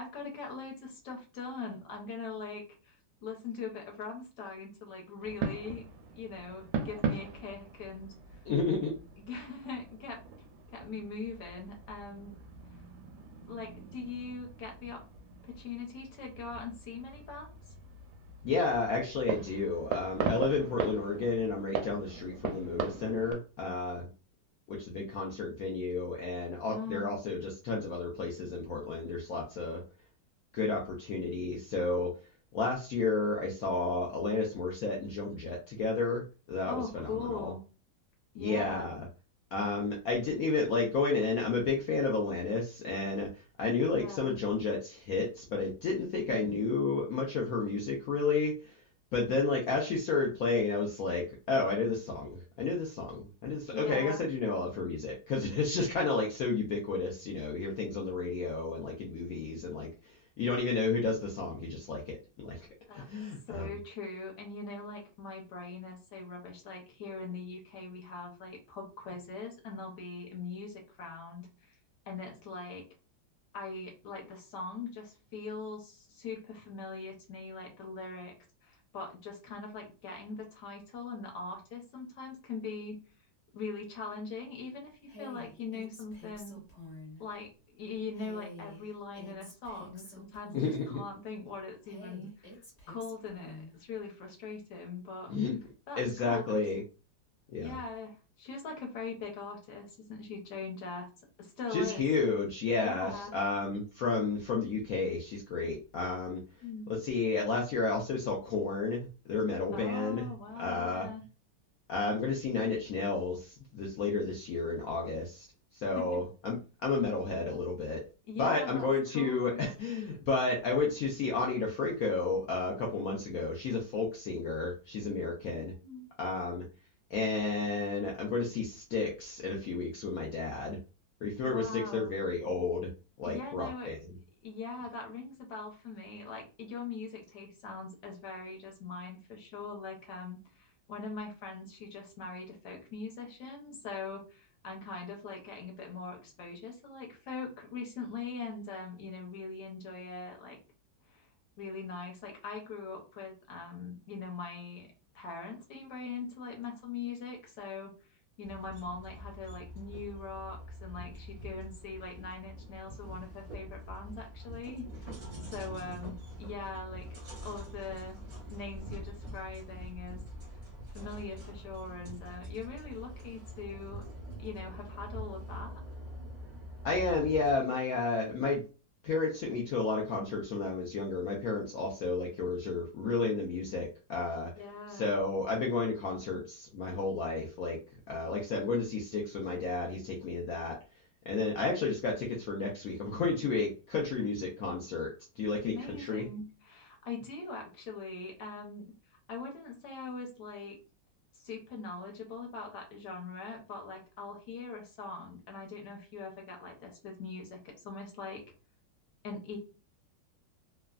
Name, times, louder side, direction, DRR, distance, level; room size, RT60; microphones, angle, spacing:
voice 1, 0.0-2.9 3.2-5.9 6.1-8.1 9.2-10.2 10.7-12.4 13.5-15.0 15.4-17.6 26.6-27.1 36.6-37.6 38.3-38.9 44.0-44.3 46.3-46.5 53.7-54.3 62.9-63.1 63.5-71.7 72.1-72.8 73.5-78.3 78.6-83.0 83.5-86.6 87.2-92.6 92.9-95.3 95.9-96.6 97.5-101.1 101.4-102.0 102.8-103.4 106.6-107.0 109.7-111.2 115.9-116.2 118.3-119.6 125.5-126.1 131.4-132.1 133.2-133.9 134.4-150.6 151.1-151.3 151.6-154.9 155.1-157.9 158.4-168.2 168.5-170.2 170.9-174.0 174.4-175.8 184.5-185.1 195.6-198.9 199.3-200.8 201.3-208.4 209.2-209.6, left 4 dB, 65° left, 1 dB, 1.3 m, -42 dB
sound 1, 5.2-23.3, right 5 dB, 75° right, 1.0 m, -40 dB
voice 2, 8.5-9.0 18.4-24.1 24.7-29.8 30.5-32.1 32.5-37.5 38.3-39.1 39.5-43.3 43.6-48.8 49.1-59.9 60.4-62.7 62.9-63.7 90.5-91.0 95.3-95.6 96.0-96.8 97.5-97.8 101.7-106.4 106.9-110.3 110.6-111.1 111.9-115.5 115.7-118.0 118.4-125.7 126.2-126.6 127.1-130.8 131.2-132.9 133.2-134.2 176.8-178.6 179.0-184.5 184.9-187.8 188.1-190.8 191.3-195.1 195.4-196.3, left 4 dB, 85° left, 0 dB, 0.8 m, -32 dB
Female speech woman speaking, 85.1-87.2 88.1-91.0 91.8-93.7, left 2 dB, 40° left, 1.1 m, -49 dB
sound 2, 158.4-177.5, equal, 45° right, 0.5 m, -44 dB
3.3 x 2.1 x 2.3 m, 0.32 s
omnidirectional pair, 2.1 m